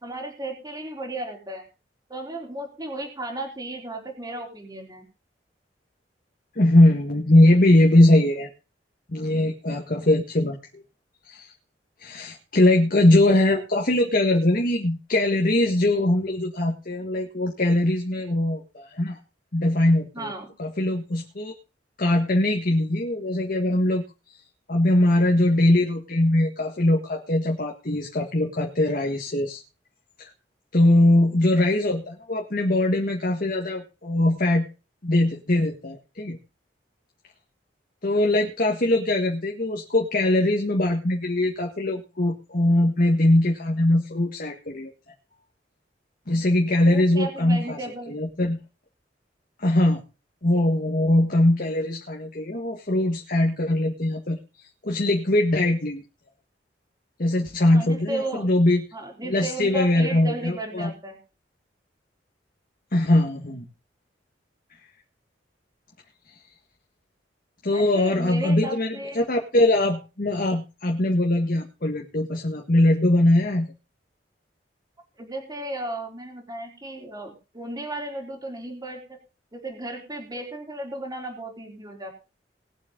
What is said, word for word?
हमारे सेहत के लिए भी बढ़िया रहता है। तो हमें मोस्टली वही खाना चाहिए, जहाँ तक मेरा ओपिनियन है। हम्म, ये भी ये भी सही है। ये का- काफी अच्छी बात है कि लाइक जो है काफी लोग क्या करते हैं ना कि कैलोरीज जो हम लोग जो खाते हैं लाइक वो कैलोरीज में वो होता है ना, डिफाइन होता है। तो हाँ। काफी लोग उसको काटने के लिए, जैसे कि अगर हम लोग अभी हमारा जो डेली रूटीन में काफी लोग खाते हैं चपातीस, काफी लोग खाते हैं राइसेस। तो जो राइस होता है ना वो अपने बॉडी में काफी ज्यादा फैट दे दे देता है, ठीक है। तो लाइक काफी लोग क्या करते हैं कि उसको कैलोरीज में बांटने के लिए काफी लोग को- को अपने दिन के खाने में फ्रूट्स ऐड कर लेते हैं, जिससे कि कैलोरीज फ्रूट्स वो या फिर कम खा वेजिटेबल। सके, या फिर हाँ, वो वो कम कैलोरीज खाने के लिए वो फ्रूट्स ऐड कर लेते हैं, या फिर कुछ लिक्विड डाइट ले लेते हैं, जैसे हाँ, छाछ हो गया जिससे या वो, फिर जो भी हाँ, जिससे लस्सी उनका वगैरह पेट हो जल्दी गया भर वो। जाता है। हाँ हाँ। तो ऐसे और अब मेरे अभी तो हिसाब मैंने से, पूछा था आपके आप आप आपने बोला कि आपको लड्डू पसंद, आपने लड्डू बनाया है क्या? जैसे अ, मैंने बताया कि अ, बूंदी वाले लड्डू तो नहीं, बट जैसे घर पे बेसन के लड्डू बनाना बहुत इजी हो जाता है।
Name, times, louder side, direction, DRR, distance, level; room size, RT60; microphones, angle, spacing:
voice 1, 0.0-1.6 2.1-5.1 20.1-20.5 46.8-48.1 57.7-58.5 58.9-61.2 67.7-69.2 75.2-79.2 79.5-82.1, right 1 dB, 20° right, 1 dB, 3.5 m, -34 dB
voice 2, 6.5-8.5 9.1-10.8 11.2-11.5 12.0-19.2 19.5-20.3 20.6-21.5 22.0-24.0 24.3-24.4 24.7-29.6 30.2-30.3 30.7-34.7 35.0-36.4 38.0-44.9 46.3-47.8 48.1-48.6 49.6-50.0 50.4-54.4 54.8-56.0 57.2-58.8 59.3-60.9 62.9-63.6 67.6-73.7, left 1 dB, 50° left, 1 dB, 1.7 m, -21 dB
20.5 x 7.5 x 3.9 m, 0.31 s
head